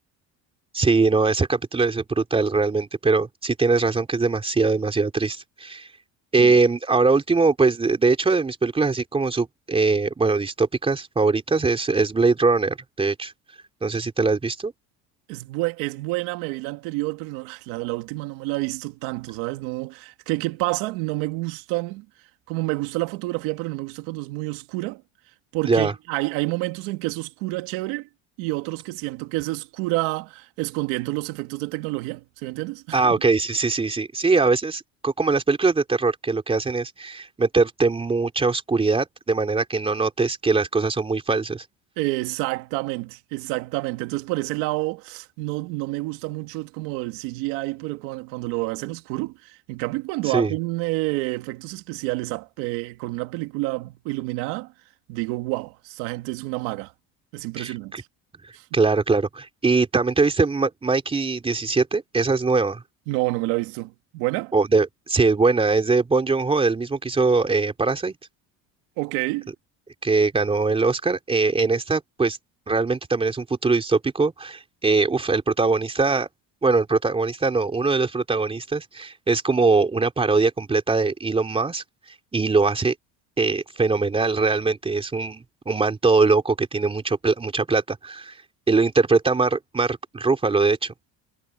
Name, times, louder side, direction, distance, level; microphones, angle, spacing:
voice 1, 0.7-5.9 6.3-13.3 13.8-14.7 25.6-25.9 32.9-41.6 50.2-50.5 57.6-58.0 58.7-62.8 64.5-68.1 70.0-72.4 72.7-76.3 76.6-81.8 82.3-82.9 83.4-88.4 88.7-90.9, right 4 dB, 15° right, 3.6 m, -22 dB
voice 2, 15.3-22.1 22.5-25.0 25.5-28.1 28.4-33.2 42.0-54.7 55.1-56.9 57.3-58.1 58.5-58.6 63.1-64.5 69.0-69.5, right 21 dB, 85° right, 2.2 m, -29 dB
cardioid pair, 140°, 35 cm